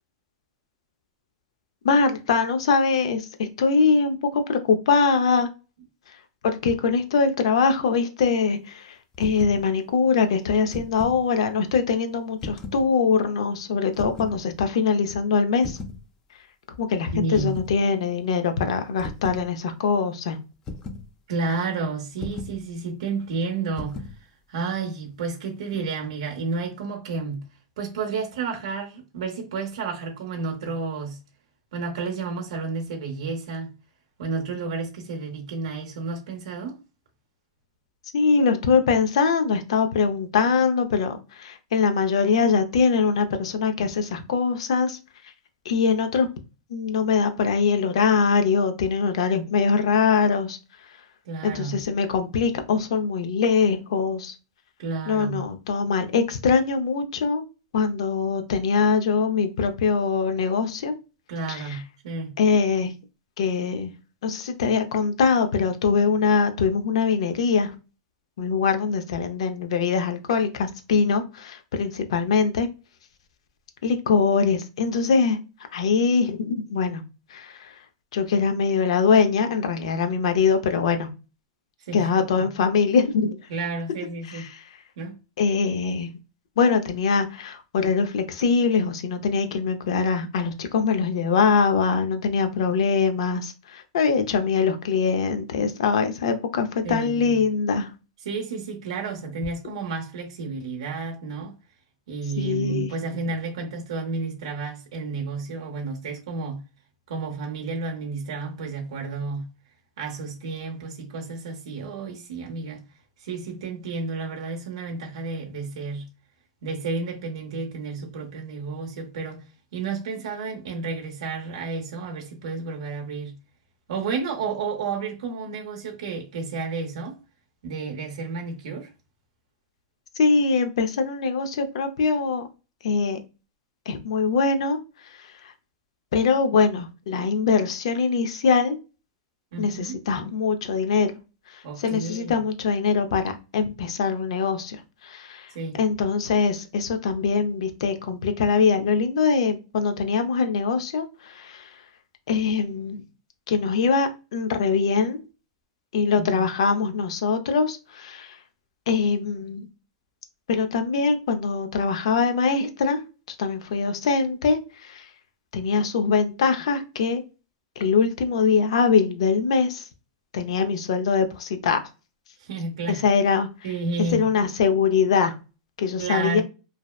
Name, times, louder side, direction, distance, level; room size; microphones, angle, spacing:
voice 1, 1.8-5.5 6.4-15.8 16.8-20.4 38.1-45.0 45.7-46.3 46.7-50.6 51.4-54.3 55.1-57.4 57.7-60.9 61.5-61.6 62.4-62.9 63.4-63.9 64.2-67.7 68.4-72.7 73.8-75.4 75.7-77.0 77.3-77.7 78.1-81.1 81.9-83.4 84.3-84.5 85.4-86.1 86.6-97.9 102.4-102.9 130.2-132.5 132.8-133.2 133.9-134.8 136.1-138.8 139.6-141.1 141.8-144.8 145.0-145.5 145.8-151.7 152.3-153.0 153.5-155.2 155.9-158.4 158.9-159.7 160.5-163.0 163.4-165.0 165.5-167.2 167.8-169.8 170.3-171.8 172.9-173.5 174.1-175.3 175.8-176.4, left 5 dB, 80° left, 0.5 m, -22 dB
sound 1, 9.1-9.6 10.5-11.2 12.4-12.9 13.9-14.4 15.6-16.0 17.3-17.8 19.0-19.5 20.7-21.1 22.2-22.6 23.8-24.2, left 3 dB, 25° left, 0.4 m, -36 dB
voice 2, 17.1-17.5 21.3-24.0 24.5-27.4 27.8-31.2 31.7-33.7 34.2-36.8 51.3-51.8 54.8-55.4 61.3-62.4 81.9-82.5 83.5-84.5 85.0-85.2 96.8-97.4 98.2-101.6 102.1-106.6 107.1-109.5 110.0-112.8 113.2-116.1 116.6-119.4 119.7-123.3 123.9-127.2 127.6-128.9 139.5-140.0 141.6-142.4 145.5-145.8 156.2-156.5 172.4-173.0 173.6-174.3 176.0-176.4, right 4 dB, 80° right, 0.6 m, -31 dB
2.7 x 2.1 x 2.2 m
hypercardioid pair, 130°, 3 cm